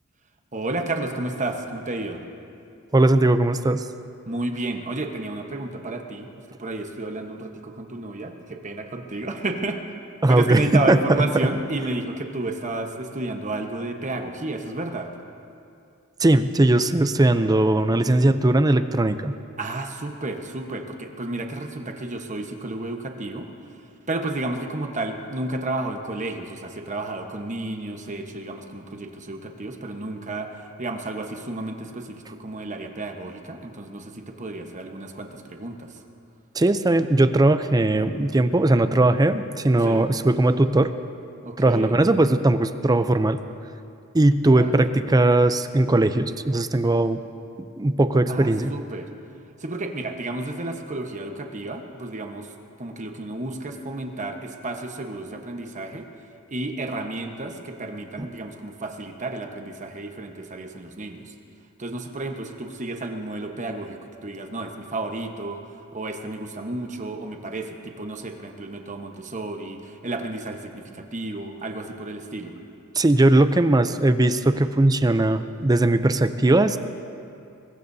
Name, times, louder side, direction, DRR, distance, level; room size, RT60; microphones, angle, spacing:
voice 1, 0.5-2.2 4.3-9.8 10.3-15.1 19.6-23.5 24.1-30.5 30.8-36.0 39.8-40.1 41.4-42.0 44.4-44.9 48.3-49.1 49.6-52.5 52.8-56.1 56.5-61.3 61.8-65.6 65.9-72.5, right 2 dB, 35° right, 4 dB, 1.2 m, -32 dB
voice 2, 2.9-3.9 10.2-11.0 16.2-19.4 36.6-40.9 41.6-43.4 44.1-47.2 47.8-48.7 58.2-58.3 73.0-76.8, right 2 dB, 20° right, 11 dB, 0.5 m, -19 dB
23.5 x 20.5 x 2.7 m, 2.6 s
head